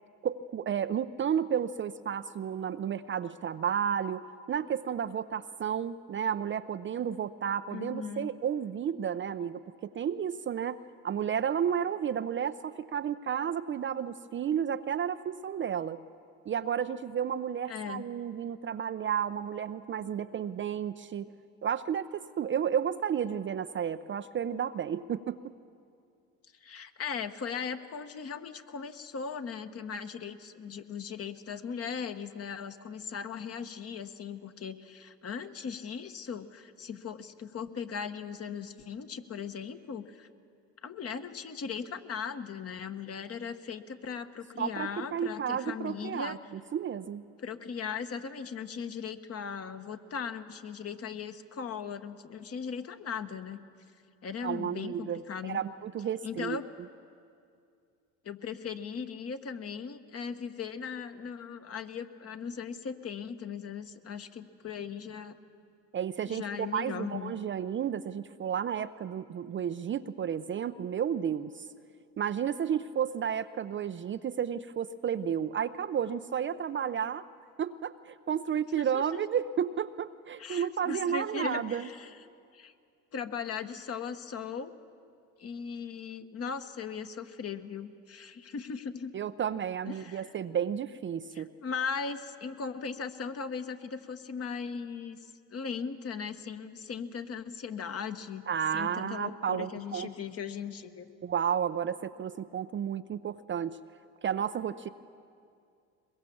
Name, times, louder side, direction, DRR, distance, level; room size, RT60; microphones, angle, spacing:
voice 1, 0.2-10.8 11.0-16.0 16.5-21.3 21.6-25.4 44.6-46.4 46.7-47.2 54.4-56.6 65.9-71.7 72.2-77.2 77.6-81.9 89.1-91.5 98.5-100.1 101.2-103.8 104.2-104.9, right 8 dB, 30° right, 10 dB, 0.6 m, -32 dB
voice 2, 7.7-8.3 17.7-18.0 26.6-40.3 40.8-46.4 47.4-53.6 54.2-55.6 56.2-56.6 58.2-65.4 66.2-67.3 78.8-79.2 80.4-82.1 82.5-82.7 83.1-84.7 85.4-89.1 89.9-90.3 91.3-98.4 98.7-101.1, left 6 dB, 35° left, 8 dB, 1.3 m, -38 dB
22.5 x 22.0 x 7.1 m, 2.4 s
hypercardioid pair, 75°, 40 cm